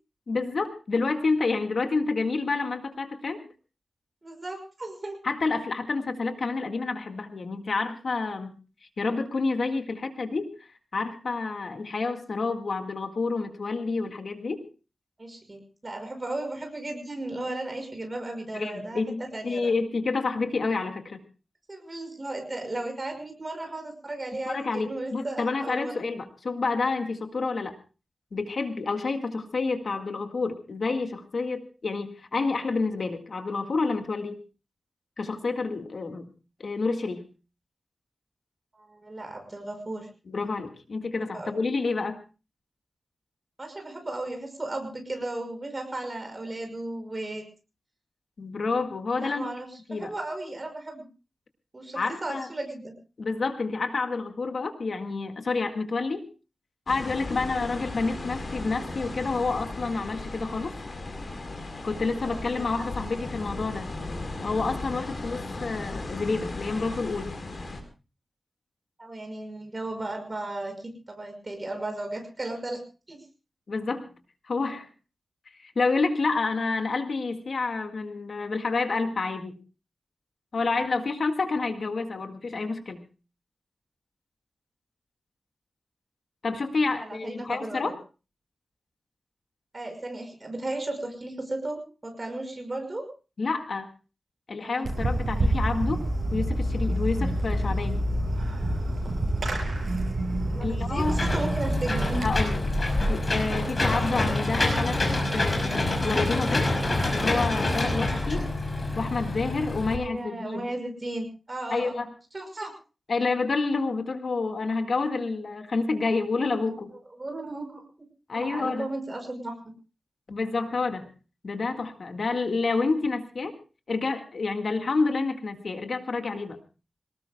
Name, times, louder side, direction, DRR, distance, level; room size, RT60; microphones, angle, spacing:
voice 1, 0.3-3.5 5.2-8.6 9.0-10.5 10.9-14.7 18.5-21.2 24.5-27.7 28.3-34.4 35.2-36.3 36.6-37.2 40.3-42.2 48.4-49.5 49.9-50.1 52.0-52.5 53.2-56.3 56.9-60.7 61.8-63.9 64.4-67.3 73.7-74.1 74.4-74.9 75.6-79.6 80.5-83.0 86.4-87.9 93.4-93.9 94.5-96.1 96.3-98.1 100.6-101.2 102.2-102.7 103.1-105.0 105.3-106.7 107.0-108.5 109.0-110.7 111.7-112.1 113.1-116.9 118.3-118.9 120.3-121.1 121.4-123.5 123.9-126.6, left 3 dB, 65° left, 6 dB, 1.8 m, -29 dB
voice 2, 4.2-5.2 15.2-19.7 21.7-26.0 38.7-40.1 41.3-41.6 43.6-47.4 49.2-51.1 51.7-52.9 57.4-57.6 62.2-62.4 69.0-72.8 73.1-73.2 86.9-87.8 89.7-93.1 94.6-94.9 100.5-102.1 109.9-112.0 112.3-112.7 117.2-118.1 118.3-119.7, right 2 dB, 30° right, 5 dB, 5.9 m, -35 dB
sound 1, 56.9-67.8, left 2 dB, 45° left, 4.1 m, -36 dB
Fireworks, 94.8-102.3, right 1 dB, 60° right, 7.5 m, -27 dB
Engine / Mechanisms, 101.0-109.9, left 2 dB, 30° left, 5.4 m, -26 dB
27.0 x 19.0 x 2.3 m, 0.33 s
wide cardioid pair, 100°, 0 cm